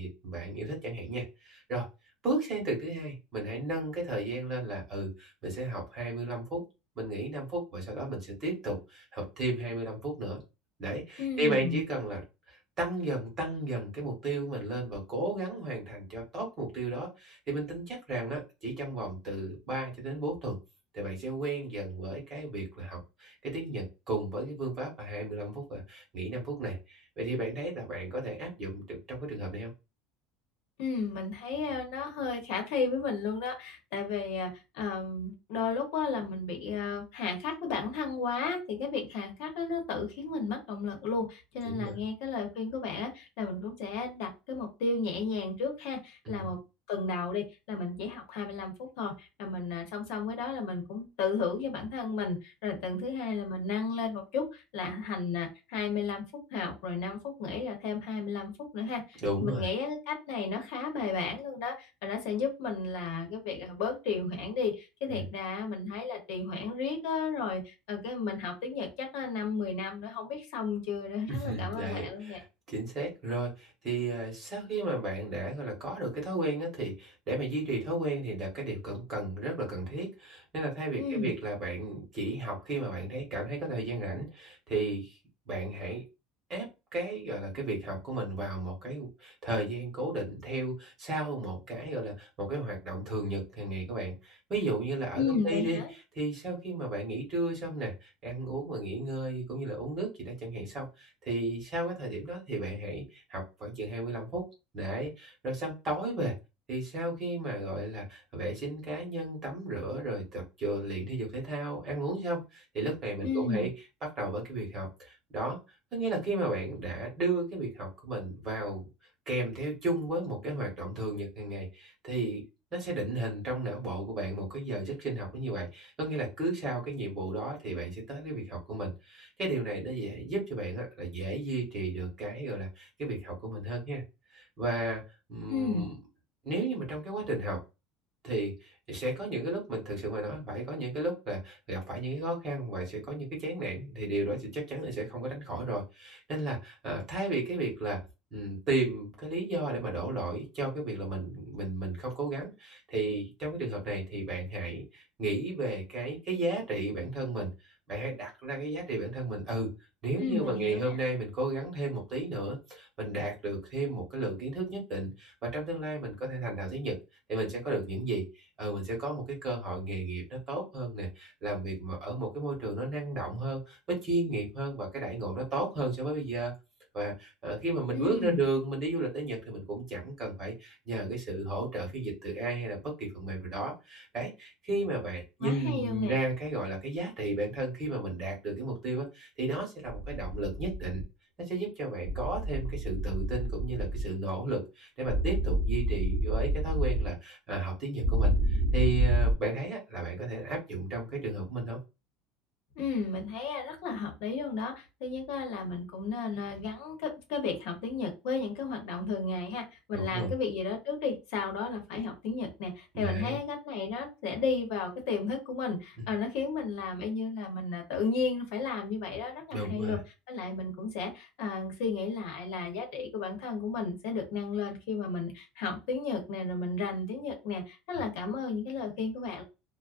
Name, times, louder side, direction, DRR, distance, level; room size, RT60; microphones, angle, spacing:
voice 1, 0.0-1.8 2.2-6.6 7.0-10.4 10.8-12.2 12.5-20.6 20.9-29.7 41.6-42.0 46.2-46.5 59.2-59.7 65.1-65.2 71.3-72.4 72.7-85.1 85.5-86.0 86.5-95.8 96.1-104.4 104.7-106.3 106.7-113.7 114.2-115.6 115.9-118.8 119.3-122.4 122.7-134.0 134.3-135.0 135.3-135.9 136.4-137.6 138.2-148.0 148.3-157.5 157.9-159.7 160.0-166.9 167.3-176.5 176.9-191.0 191.4-201.8 209.9-210.3 212.9-213.4 216.0-216.1 219.5-220.0, right 2 dB, 30° right, 0 dB, 1.1 m, -34 dB
voice 2, 11.2-11.8 30.8-46.6 46.9-56.2 56.5-72.4 80.9-81.3 95.1-95.9 113.2-113.7 135.5-135.8 160.2-161.0 177.9-178.4 185.4-186.1 202.8-220.0 220.3-229.4, left 4 dB, 75° left, 2 dB, 0.9 m, -33 dB
sound 1, 189.9-191.0 192.0-194.1 195.1-197.1 198.0-199.3, right 1 dB, 55° right, 0.5 m, -28 dB
2.4 x 2.1 x 2.4 m, 0.26 s
cardioid pair, 170°, 0 cm